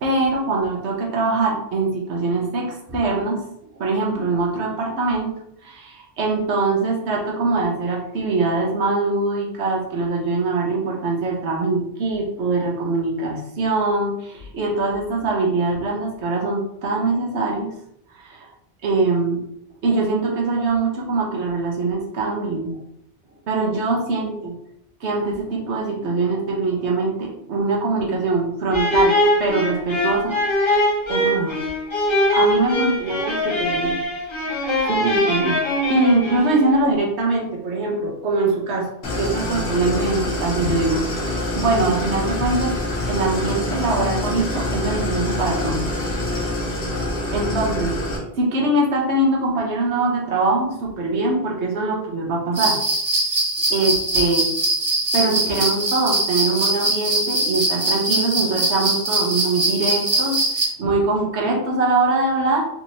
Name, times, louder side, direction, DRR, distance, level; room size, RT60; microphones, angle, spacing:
voice 1, 0.0-3.5 3.7-5.3 5.6-17.7 18.1-18.5 18.8-19.4 19.8-22.8 23.5-24.5 25.0-30.4 31.1-31.6 32.3-34.0 34.9-35.6 35.9-42.8 43.1-46.0 47.3-47.9 48.4-52.8 53.7-54.5 55.1-60.4 60.8-62.7, right 3 dB, 85° right, -1 dB, 1.2 m, -22 dB
sound 1, 28.7-36.8, left 1 dB, 30° left, 0.9 m, -22 dB
Idling, 39.0-48.2, left 1 dB, 80° left, 1.1 m, -25 dB
sound 2, 52.6-60.7, right 1 dB, 45° right, 0.8 m, -22 dB
3.6 x 2.6 x 3.0 m, 0.76 s
omnidirectional pair, 1.1 m